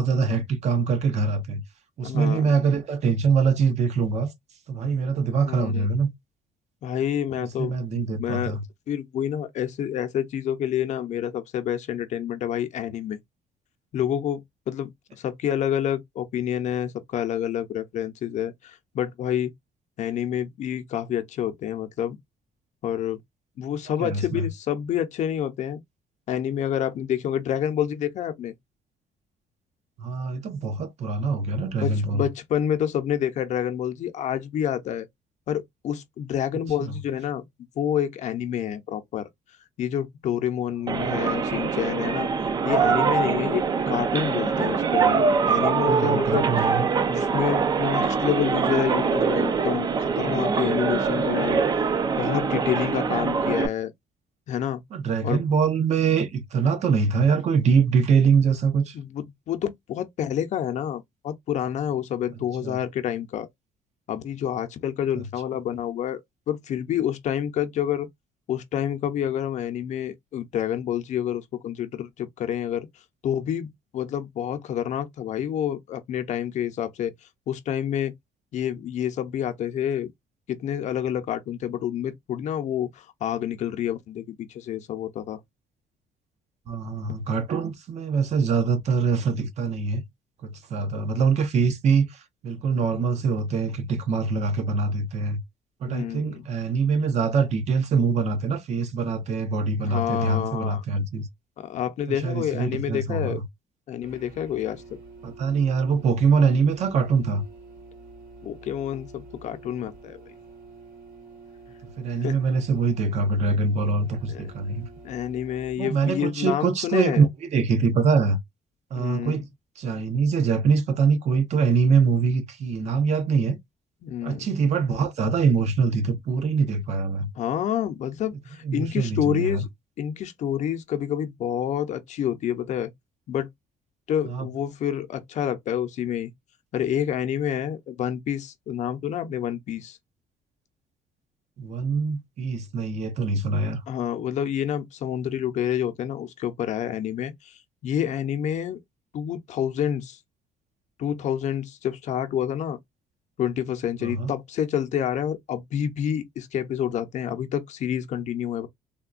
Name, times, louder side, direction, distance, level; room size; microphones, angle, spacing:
voice 1, 0.0-1.6 2.0-4.3 4.7-6.1 7.4-8.6 24.0-24.5 30.0-32.3 36.8-37.0 41.0-41.1 45.9-46.8 54.9-58.9 62.6-62.8 65.2-65.3 86.7-90.0 90.4-95.4 95.8-101.3 102.1-103.4 105.2-107.4 112.0-114.9 115.8-118.4 118.9-119.5 119.8-123.6 124.2-127.3 128.6-129.6 134.2-134.5 141.6-143.8 154.0-154.3, right 5 dB, 55° right, 0.7 m, -24 dB
voice 2, 2.0-2.5 5.4-5.9 6.8-8.6 8.9-13.2 13.9-19.5 20.0-22.2 22.8-23.2 23.6-25.8 26.3-28.5 31.8-35.1 35.5-37.4 37.8-39.3 39.8-42.3 42.6-46.5 47.1-51.6 52.2-53.9 54.5-54.8 55.2-55.4 58.9-63.5 64.1-66.2 66.5-68.1 68.5-72.9 73.2-77.1 77.5-78.1 78.5-80.1 80.5-85.4 95.8-96.4 99.8-100.8 101.6-103.4 103.9-104.8 108.4-110.2 112.2-112.4 114.3-114.4 115.0-117.3 118.9-119.5 124.0-124.5 127.4-129.7 130.0-132.9 133.3-133.5 134.1-136.3 136.7-140.0 143.9-148.8 149.1-150.2 151.0-152.8 153.4-158.7, left 10 dB, 60° left, 0.6 m, -28 dB
sound 1, 40.9-53.7, right 5 dB, 30° right, 0.4 m, -23 dB
sound 2, 104.0-115.7, right 3 dB, 85° right, 2.0 m, -47 dB
3.5 x 2.2 x 2.4 m
cardioid pair, 135°, 14 cm